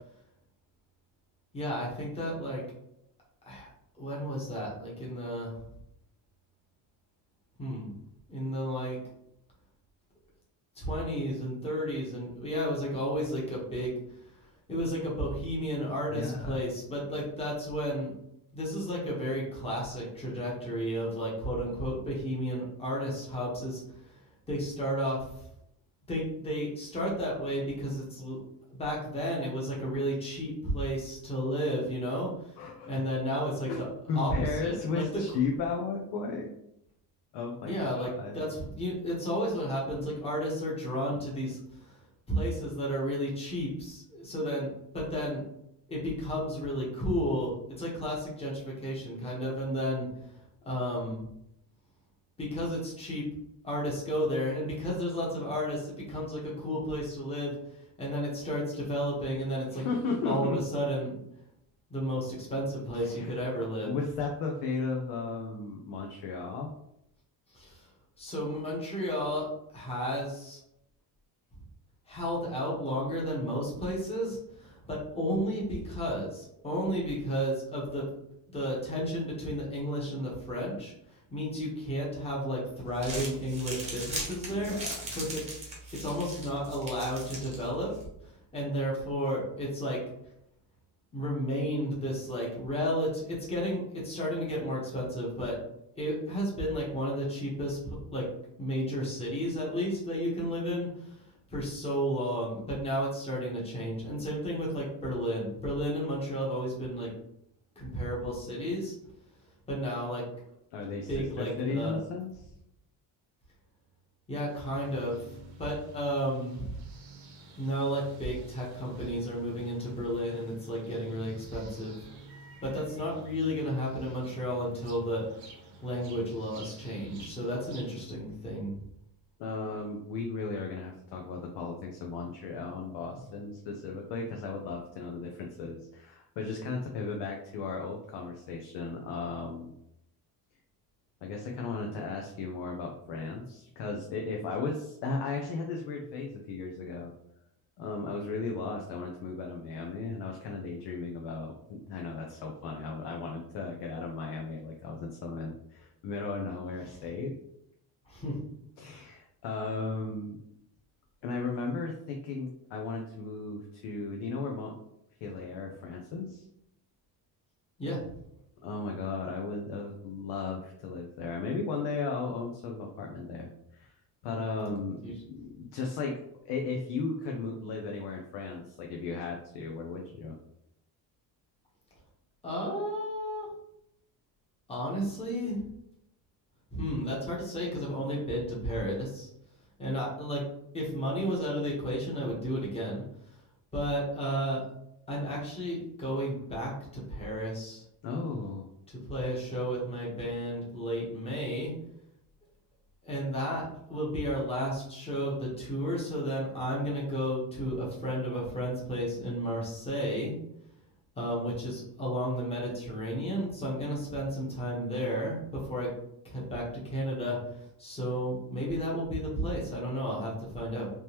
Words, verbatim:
Yeah, I think that like when was that? Like in the hmm in the like twenties and thirties, and yeah, it was like always like a big, it was like a bohemian artist yeah. place, but like that's when this is like a very classic trajectory of like quote unquote bohemian artist hubs is they start off they they start that way because it's back then it was like a really cheap place to live, you know, and then now it's like the opposite. Paris was like the, cheap at one point. Oh my yeah, God. Like that's you. It's always what happens. Like artists are drawn to these places that are really cheap. So then, but then it becomes really cool. It's like classic gentrification, kind of. And then, um, because it's cheap, artists go there, and because there's lots of artists, it becomes like a cool place to live. And then it starts developing, and then it's like all of a sudden the most expensive place you could ever live. Was that the fate of um, Montreal? So Montreal has held out longer than most places, but only because, only because of the the tension between the English and the French means you can't have like thriving English businesses there. So it's, it's almost not allowed to develop, and therefore it's like remained this like relative. It's getting, it's starting to get more expensive, but it has been like one of the cheapest like major cities at least that you can live in for so long, but now it's starting to change. And same thing with like Berlin. Berlin and Montreal have always been like comparable cities, but now like are they big like cities uh, in a sense? Yeah, kind of. But um, now like big tech companies are moving into Berlin, and it's like getting really expensive. But that's not really going to happen in Montreal until the language laws change. So that's an interesting thing. Um, we really are going to have to talk about the politics of Montreal and Boston specifically, because I would love to know the differences. But just kind of to pivot back to our old conversation, um, I guess I kind of wanted to ask you more about France, because if I was, I actually had this weird phase a few years ago. Um, I was really lost. I wanted to move out of Miami, and I was kind of daydreaming about. I know that's so funny. I, I wanted to get out of Miami, like I was in some in middle of nowhere state. um, and I remember thinking I wanted to move to. Do you know where Montpellier, France is? Yeah. Oh my God, I would have loved to live there. Maybe one day I'll own some apartment there. But um, just like. If you could move, live anywhere in France, like if you had to, where would you? Uh, honestly, hmm, that's hard to say because I've only been to Paris, and I, like if money was out of the equation, I would do it again. But uh, I'm actually going back to Paris. Oh. To play a show with my band late May. And that will be our last show of the tour. So then I'm going to go to a friend of a friend's place in Marseille, uh, which is along the Mediterranean. So I'm going to spend some time there before I head back to Canada. So maybe that will be the place. I don't know. I'll have to find out.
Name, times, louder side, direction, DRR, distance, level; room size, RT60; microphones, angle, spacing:
voice 1, 1.5-2.6 3.5-3.7 4.0-5.6 7.6-7.9 8.3-9.0 10.7-13.9 14.2-14.3 14.7-18.1 18.5-25.5 26.1-28.4 28.7-32.6 32.9-33.9 34.1-35.0 37.6-42.0 42.3-45.4 45.9-50.1 50.6-51.2 52.4-53.2 53.6-57.6 58.0-59.8 60.2-61.1 61.9-64.0 67.5-67.9 68.2-70.6 72.1-78.0 78.5-85.4 85.9-87.9 88.2-90.0 91.1-95.6 95.9-98.2 98.6-107.1 107.8-108.9 109.7-110.2 111.1-112.0 114.3-116.8 117.6-121.9 122.6-125.3 125.8-128.7 158.1-158.3 167.8-168.0 175.0-175.1 182.4-183.5 184.7-185.6 186.7-189.3 189.8-190.4 190.7-193.0 193.7-194.6 195.1-197.8 199.1-201.7 203.0-210.3 211.2-215.9 216.2-220.9, equal, 15° left, -5 dB, 1.0 m, -32 dB
voice 2, 16.1-16.6 32.6-32.9 33.7-33.8 34.1-36.5 37.3-38.4 59.7-60.6 62.9-63.4 63.9-66.7 84.5-84.9 110.7-112.5 129.4-139.7 141.2-147.1 147.8-157.3 158.8-160.4 161.2-164.7 165.2-166.4 168.6-173.9 174.2-175.0 175.3-176.2 176.4-180.4 198.0-198.7, left 4 dB, 90° left, 1 dB, 0.7 m, -35 dB
Crumpling crinkling, 82.8-88.1, right 1 dB, 15° right, 0.8 m, -39 dB
sound 1, 114.5-128.1, right 2 dB, 75° right, 0.9 m, -50 dB
3.6 x 2.9 x 2.9 m, 0.77 s
cardioid pair, 175°, 40 cm